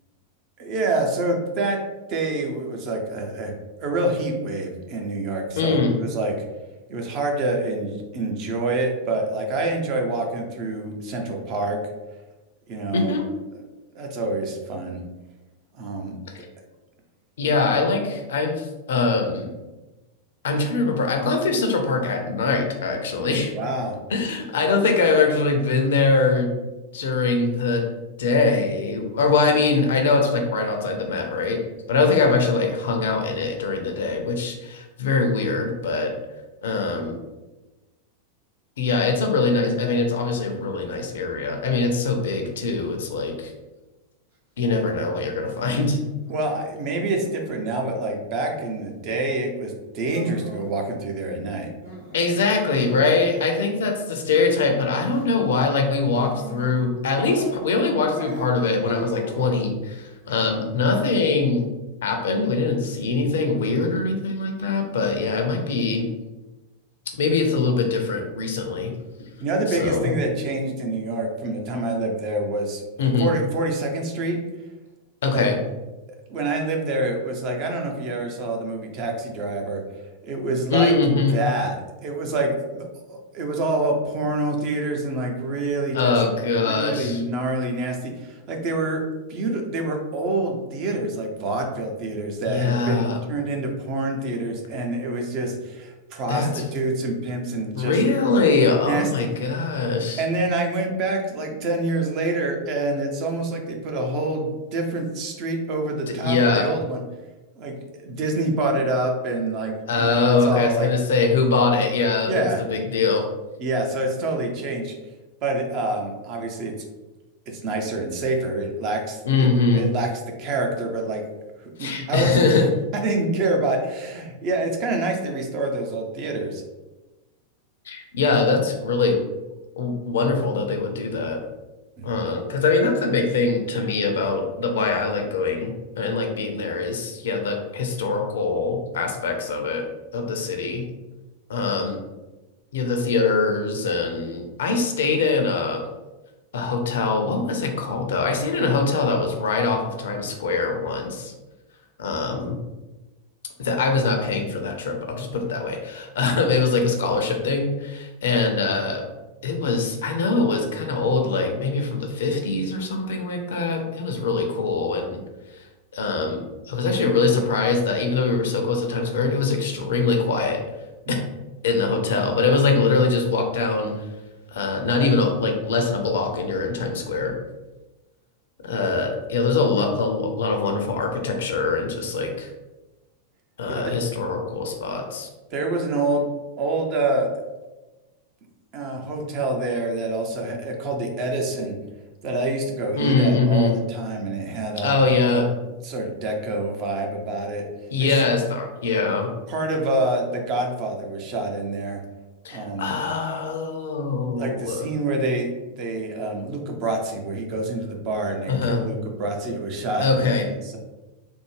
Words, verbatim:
Yeah, so that day w was like a a a real heat wave in New York, so it Mm. was like it was hard to en enjoy it, but, like, I enjoy walking through Central Park, you know, Mhm. that's always fun. Um, th Yeah, I like I've, um I'm trying to remember, I've gone through Central Park at night, actually. Wow. I don't think I've actually been there during the day, or well, I mean, I know it's, like, right outside the Met, right? But I don't think I've actually, like, hung out in it during the day, which is very weird, but, um yeah, it's a really nice I mean, it's obviously a really nice area. I mean, it's so big too, it's like you never know what you're gonna find. Well, I maybe it's different now, but, like, back in the day, it was dangerous to go walking through there at night. Exactly, right? I think that's the stereotype, but I don't know why, like, we walked through at least p we only walked through part of it when I was, like, twenty. Um, nothing happened, we didn't see anything weird or anything like that, but, yeah, it might be maybe it's a little bit different recently, You know, the biggest so thing that changed in New York from the time I lived there was Mhm. forty Forty-second Street. Like, Okay. eh, when I lived there, it was like I don't know if you ever saw the movie Taxi Driver. It was like Mm, mhm. that. It was like the it was all porno theaters and, like, really just Oh really gosh. gnarly, nasty like, they were beauti they were old theaters, like vaudeville theaters that had been Yeah. turned into porn theaters, and it was just That's prostitutes and pimps and just Really? Oh my nasty. gosh. And then I went back, like, ten years later, and it's almost like they put a whole different street over the D top of the yeah. old one. Like, Disney bought it up and, like, now it's Oh, okay, I all, was like gonna say, who bought it? Yeah, that's Yeah. the big deal. Yeah, so it's totally changed, but, um, obviously, it's it's nicer and safer. It lacks it it Mhm. lacks the character, but, like, who I wasn't I didn't care about yeah, it's kinda nice to restore those old theaters. Yeah, that's really w wonderful that they would do that. Uh, 'cause I mean, that's a big thing to me about the why I like going and, like, being there is, yeah, the historical aspects of it, of the city. Um, yeah, the theaters, and I stayed in a a hotel, what was it called, though? I stayed in a hotel that was right off of Times Square once. Um, that I was not paying for that trip, I'll just put it that way. Um, it was like a scholarship thing, and, uh, it was I know it was kinda old, like, maybe from the fifties or something like that. It was really cool, and, um, I was actually really surprised that even though we were so close to Times Square, it was extremely quiet in the hotel, but it was, like, literally just walk down, uh, not even a like, less than a block and you're in Times Square. Uh, yeah, there's a lot a l lot of wonderful architecture and just, like Yeah, uh, the historical spots. There was an old old, uh uh, hotel there that also ha uh, called the Edison that I used to go eat at Mm, all mhm. the time, and it had a Oh, yeah. real sort of deco vibe about it. It's Yes, uh yeah. part of, uh, The Godfather was shot in there. Um like, the Oh. scene where they they, um Luca Brasi, where he goes into the bar and they Uh-huh. kill Luca Brasi was shot in there, Okay. and so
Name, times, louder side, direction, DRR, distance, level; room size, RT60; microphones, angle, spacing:
voice 1, 0.6-1.8 2.1-3.5 3.8-6.3 6.9-11.8 12.7-13.2 13.9-15.0 15.8-16.2 23.5-24.0 46.3-51.7 69.4-72.8 73.2-74.4 75.3-75.4 76.3-79.8 80.2-80.9 81.3-86.2 86.6-89.0 89.3-98.0 98.7-99.3 100.2-107.0 107.5-107.7 108.0-110.9 112.3-112.6 113.6-115.0 115.4-116.7 117.5-120.1 120.4-121.2 121.6-122.3 122.9-126.6 132.0-132.1 171.1-171.2 183.7-183.9 185.5-186.3 186.6-187.3 188.7-191.8 192.2-195.4 195.8-197.6 198.0-198.3 199.5-202.0 202.5-202.9 204.4-210.8, right 2 dB, 40° right, 2 dB, 0.6 m, -26 dB
voice 2, 5.6-5.9 12.9-13.3 17.4-19.5 20.4-23.5 24.1-26.5 26.9-27.9 28.2-31.6 31.9-36.1 36.6-37.2 38.8-43.5 44.6-46.0 52.1-61.7 62.0-66.1 67.2-68.9 69.7-70.1 73.0-73.3 75.2-75.6 80.7-81.4 85.9-87.2 92.5-93.2 96.3-96.6 97.7-100.2 106.1-106.7 109.9-112.3 112.6-113.2 119.2-119.8 121.8-122.7 127.9-129.2 129.8-131.4 132.0-139.8 140.1-140.8 141.5-142.0 142.7-145.9 146.5-151.3 152.0-152.6 153.6-159.0 159.4-165.2 165.5-165.7 165.9-170.6 171.1-171.2 171.6-174.0 174.5-177.4 178.6-182.5 183.6-185.3 192.9-193.7 194.8-195.4 197.9-199.3 202.4-204.9 208.5-208.8 210.0-210.4, left 4 dB, 60° left, 3 dB, 0.5 m, -22 dB
sound 1, 45.5-45.6 45.9-46.4 47.0-47.5 48.4-48.8 50.0-50.8 51.0-51.1 51.8-53.0 54.3-54.7 55.0-55.3 56.1-56.8 57.1-57.8 58.1-59.6 60.2-60.7, equal, 65° right, 1.3 m, -38 dB
3.4 x 2.1 x 3.1 m, 1.1 s
figure-of-eight pair, 90°, 0 cm